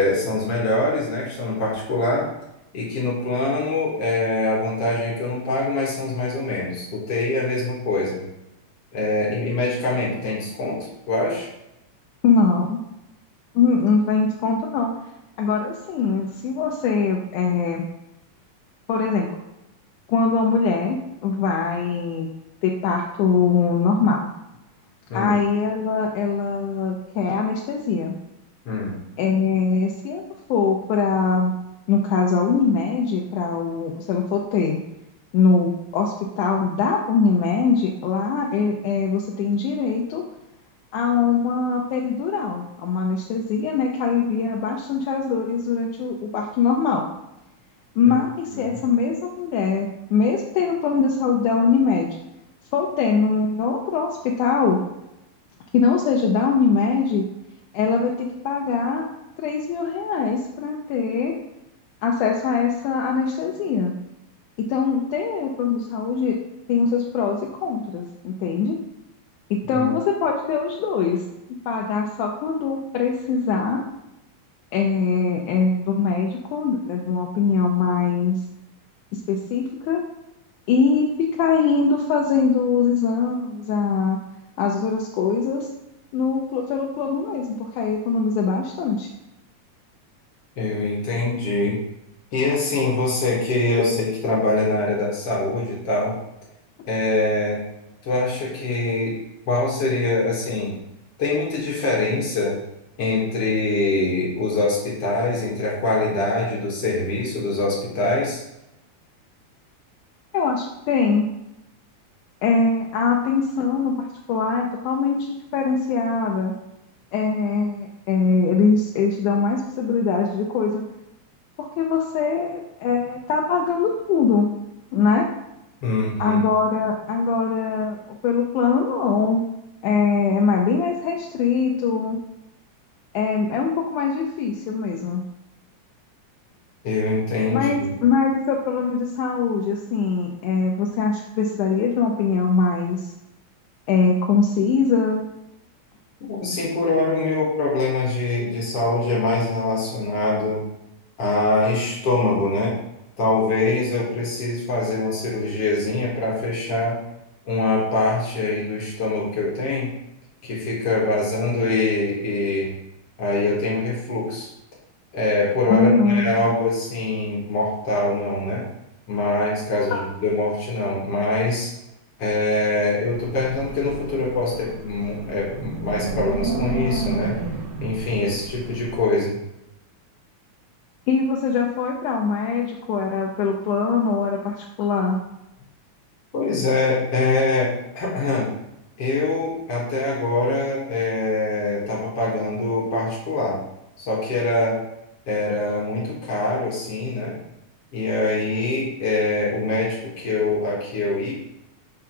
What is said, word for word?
são os melhores, né, que estão no particular, e que no plano é, a vantagem é que eu não pago, mas são os mais ou menos. U T I é a mesma coisa. É, e medicamento tem desconto, eu acho? Não, não não tem desconto não. Agora sim, se você, é, por exemplo, quando a mulher vai ter parto normal, Hum, aí ela, ela quer anestesia. hum, É, se ela for para, no caso, a Unimed, para o, se ela for ter no hospital da Unimed, lá é, é, você tem direito a uma peridural, a uma anestesia, né, que alivia bastante as dores durante o, o parto normal. hum, Mas se essa mesma mulher, mesmo tendo o plano de saúde da Unimed, for ter num outro hospital, que não seja da Unimed, ela vai ter que pagar três mil reais para ter acesso a essa anestesia. Então, ter o plano de saúde tem os seus prós e contras, entende? Então, hum. você pode ter os dois. Pagar só quando precisar é, é, do médico, de uma opinião mais específica, e ficar indo fazendo os exames, a, as outras coisas no, pelo plano mesmo, porque aí economiza bastante. Eu entendi. E assim, você que eu sei que trabalha na área da saúde e tal, é, tu acha que qual seria, assim, tem muita diferença entre os hospitais, entre a qualidade do serviço dos hospitais? Eu acho que tem. É, a atenção no particular é totalmente diferenciada. É, é, eles, eles te dão mais possibilidade de coisa, porque você está pagando tudo, né? Uhum. Agora, agora, pelo plano, não. É, é mais- bem mais restrito, é, é um pouco mais difícil mesmo. Eu Mas, entendi. mas o seu plano de saúde, assim, é, você acha que precisaria de uma opinião mais é, concisa? Sim, por hora, o meu problema de, de saúde é mais relacionado a estômago, né? Talvez eu precise fazer uma cirurgiazinha para fechar uma parte aí do estômago que eu tenho, que fica vazando e, e aí eu tenho refluxo. É, por hora não é Uhum. algo assim mortal, não, né? Mas, caso de de morte, não. Mas é, eu estou perguntando porque no futuro eu posso ter hum, é, mais problemas com isso, né? Enfim, esse tipo de coisa. E você já foi para o médico? Era pelo plano ou era particular? Pois é, é, eu até agora estava pagando particular, só que era, era muito caro, assim, né? E aí é, o médico que eu, a que eu ia,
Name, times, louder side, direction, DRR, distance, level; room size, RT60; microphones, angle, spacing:
voice 1, 0.0-2.3 2.7-8.2 8.9-10.8 11.1-11.5 25.1-25.3 28.7-29.0 48.1-48.2 48.5-48.8 69.7-69.9 90.6-91.8 92.3-96.1 96.9-97.6 98.0-99.2 99.5-100.8 101.2-102.6 103.0-108.4 125.8-126.4 136.8-137.9 146.3-150.6 151.2-152.8 153.2-157.0 157.5-159.9 160.4-162.7 163.2-164.5 165.1-168.6 169.1-171.7 172.2-177.4 177.8-179.4 186.3-188.5 189.0-193.6 194.0-194.8 195.3-197.3 197.9-201.3, left 2 dB, 55° left, -5 dB, 2.4 m, -23 dB
voice 2, 12.2-12.8 13.6-14.9 15.4-17.8 18.9-19.3 20.1-21.0 21.2-22.3 22.6-24.3 25.1-28.2 29.2-30.2 30.5-31.5 31.9-34.8 35.3-40.2 40.9-47.1 48.0-52.1 52.7-54.8 55.7-57.2 57.7-59.0 59.4-61.3 62.0-63.9 64.7-66.4 66.7-68.8 69.5-71.2 71.7-73.8 74.7-78.4 79.3-80.0 80.7-81.1 81.4-84.2 84.6-85.7 86.1-89.1 110.3-111.3 112.4-116.5 117.1-120.8 121.6-124.5 124.9-125.3 126.2-129.4 129.8-132.2 133.1-135.2 137.5-143.0 143.9-145.3 165.7-166.3 169.9-170.0 181.1-185.2, left 5 dB, 85° left, 0 dB, 2.1 m, -22 dB
Wind, 173.1-179.0, right 3 dB, 65° right, 1.4 m, -30 dB
5.6 x 3.7 x 5.9 m, 0.88 s
omnidirectional pair, 3.4 m